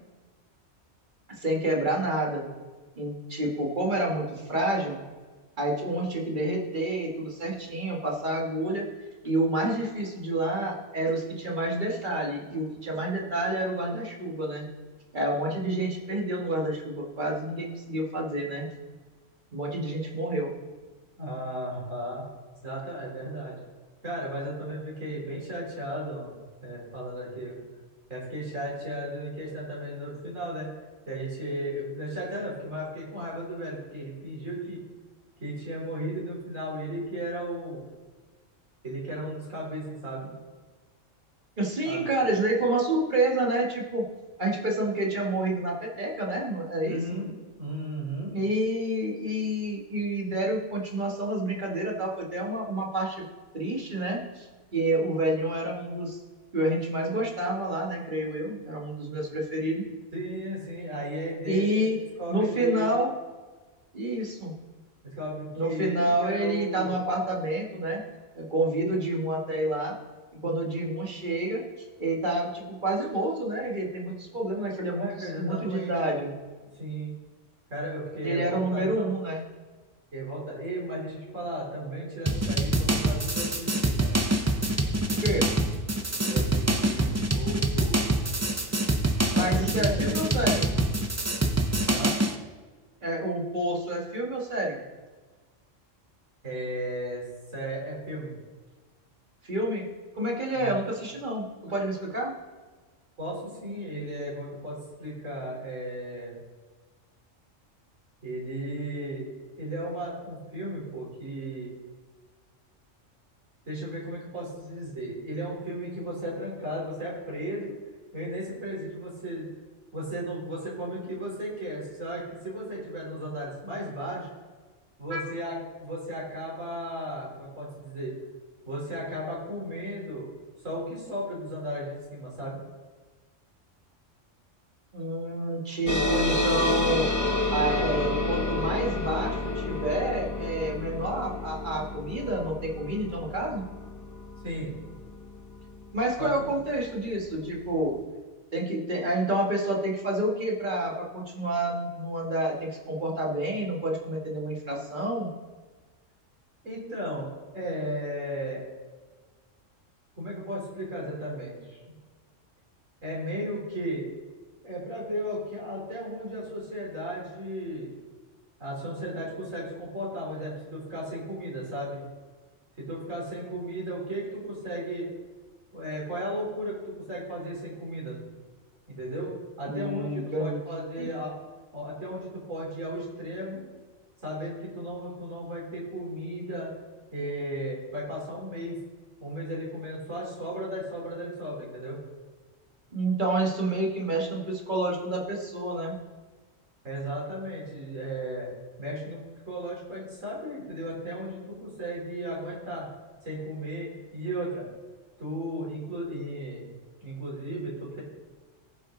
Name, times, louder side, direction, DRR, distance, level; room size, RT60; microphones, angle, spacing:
voice 1, 1.3-2.5 3.0-5.0 5.6-8.8 9.2-14.7 15.1-18.7 19.5-20.5 41.6-44.1 44.4-47.2 48.3-53.2 53.5-56.2 56.5-59.8 61.5-62.0 62.3-63.1 63.9-64.5 65.5-68.0 68.4-70.0 70.4-71.6 72.0-76.3 78.2-79.4 85.2-85.5 89.3-90.7 93.0-94.8 99.4-99.8 100.2-102.3 125.1-125.2 134.9-137.1 137.5-143.6 145.9-148.0 148.5-155.3 179.7-180.6 181.0-181.1 192.9-196.0, right 1 dB, 40° right, -1 dB, 1.8 m, -29 dB
voice 2, 21.2-22.2 22.6-23.6 24.0-27.6 28.1-30.7 31.1-34.8 35.4-37.9 38.8-40.3 41.8-42.0 46.8-47.3 47.6-48.4 60.1-61.9 62.2-62.9 65.0-67.0 70.4-70.7 74.9-76.1 76.8-77.1 77.7-79.0 80.1-84.2 86.3-88.1 89.4-89.5 89.8-90.2 91.9-92.2 96.4-97.2 97.5-98.3 100.5-100.8 103.2-106.4 108.2-109.3 109.6-111.7 113.7-117.8 118.1-119.5 119.9-124.3 125.0-128.2 128.7-130.3 130.6-132.6 144.4-144.8 146.2-146.5 156.6-158.7 160.2-161.8 163.0-164.1 164.6-167.9 168.6-172.0 172.8-175.1 175.7-178.2 178.9-181.4 181.7-183.6 184.2-186.7 187.1-188.8 189.2-192.0 196.8-198.5 198.8-202.9 203.2-204.7 205.2-206.7 207.0-208.0, equal, 85° right, -4 dB, 4.1 m, -35 dB
sound 1, 82.3-92.4, right 1 dB, 20° right, 0.5 m, -25 dB
sound 2, 135.9-146.8, left 2 dB, 15° left, 0.7 m, -30 dB
18.5 x 6.5 x 3.8 m, 1.4 s
omnidirectional pair, 1.3 m